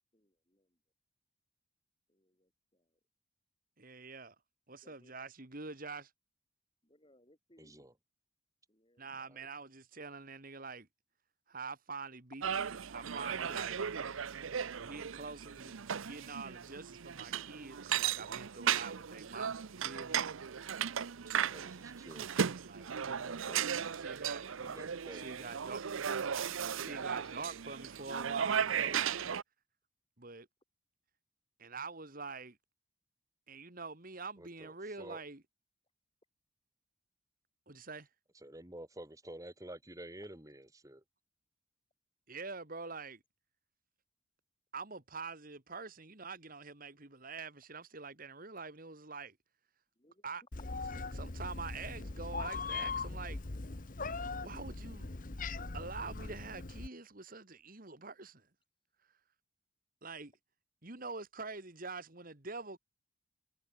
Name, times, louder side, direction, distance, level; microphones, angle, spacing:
voice 1, 0.1-0.7 2.1-2.9 4.8-5.1 6.8-7.9 8.7-9.1 27.2-27.3 50.0-50.2, left 1 dB, 25° left, 6.8 m, -67 dB
voice 2, 3.8-4.4 4.7-6.1 9.0-10.9 11.5-12.6 12.9-13.8 14.8-20.2 22.5-22.9 23.9-24.4 25.1-25.8 26.5-29.3 30.2-30.5 31.6-32.6 33.5-35.4 37.7-38.1 42.3-43.2 44.7-49.4 50.2-50.4 51.1-53.4 54.4-55.1 55.7-58.5 60.0-60.3 60.8-62.8, right 4 dB, 40° right, 2.1 m, -45 dB
voice 3, 7.6-7.9 9.3-9.5 21.5-22.3 23.1-23.9 24.6-25.3 34.4-35.2 38.4-41.0, right 1 dB, 15° right, 2.1 m, -50 dB
sound 1, 12.4-29.4, right 8 dB, 75° right, 0.6 m, -36 dB
Meow, 50.5-56.9, left 3 dB, 40° left, 1.0 m, -40 dB
head